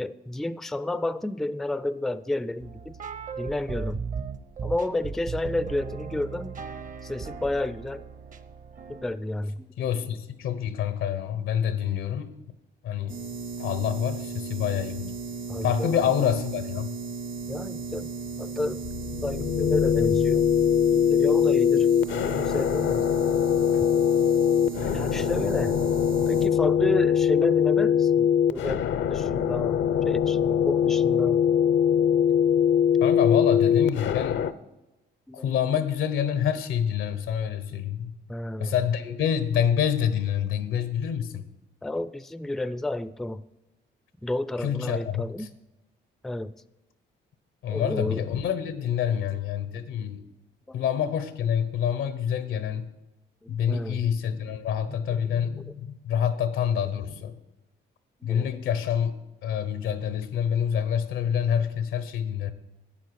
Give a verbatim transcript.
Giyim kuşamına baktım, dedim herhalde bu da diğerleri gibi dinlemiyordum. Ama o Melike Şahin'le düetini gördüm. Sesi bayağı güzel. Süperdi yani. Yo, sesi çok iyi kanka ya. Ben de dinliyorum. Hani Allah var, sesi bayağı iyi. Farklı bir aurası var ya. Yani güzel. Hatta Saygı Bey'e de benziyor. Ya o da iyidir. Yani işte öyle. Peki farklı şeyler dinlemez misin? Rap dışında, şey dışında, pop dışında. Kanka valla dediğim gibi ben kulağıma güzel gelen her şeyi dinlerim, sana öyle söyleyeyim. Ha. Mesela Dengbej, Dengbej de dinlerim. Dengbej bilir misin? Ha, o bizim yöremize ait o. Doğu tarafına Kürtçe ait tabii. ait. Evet. Onları da bile, onları bile dinlerim yani. Yani dedim kulağıma hoş gelen, kulağıma güzel gelen, beni Evet. iyi hissettiren, rahatlatabilen, rahatlatan daha doğrusu. Günlük yaşam e, mücadelesinden beni uzaklaştırabilen herkes, her şeyi dinlerim.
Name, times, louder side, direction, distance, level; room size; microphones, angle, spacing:
voice 1, 0.0-3.0 3.4-4.0 4.6-6.5 7.0-8.0 8.9-9.7 15.5-16.0 17.5-18.1 18.4-18.8 19.2-20.5 20.9-21.9 22.3-23.0 23.8-24.0 24.8-25.7 26.3-31.4 35.3-35.6 38.3-38.8 41.8-43.4 44.2-45.5 46.2-46.5 47.7-48.3 50.7-50.8 53.4-54.1 54.9-55.0 58.2-58.5, left 1 dB, ahead, 0.3 m, -31 dB
sound 1, 2.6-9.2, right 6 dB, 40° right, 0.7 m, -37 dB
voice 2, 9.8-12.3 12.8-13.2 13.6-15.1 15.6-16.9 33.0-34.5 35.3-38.1 38.6-41.4 44.6-45.2 47.6-50.2 50.7-52.9 53.5-57.4 58.2-59.1 59.4-62.5, left 8 dB, 90° left, 0.9 m, -27 dB
sound 2, 13.1-26.5, right 4 dB, 75° right, 2.0 m, -36 dB
sound 3, 18.8-34.5, left 8 dB, 70° left, 0.5 m, -22 dB
11.5 x 8.8 x 4.7 m
cardioid pair, 90°, 20 cm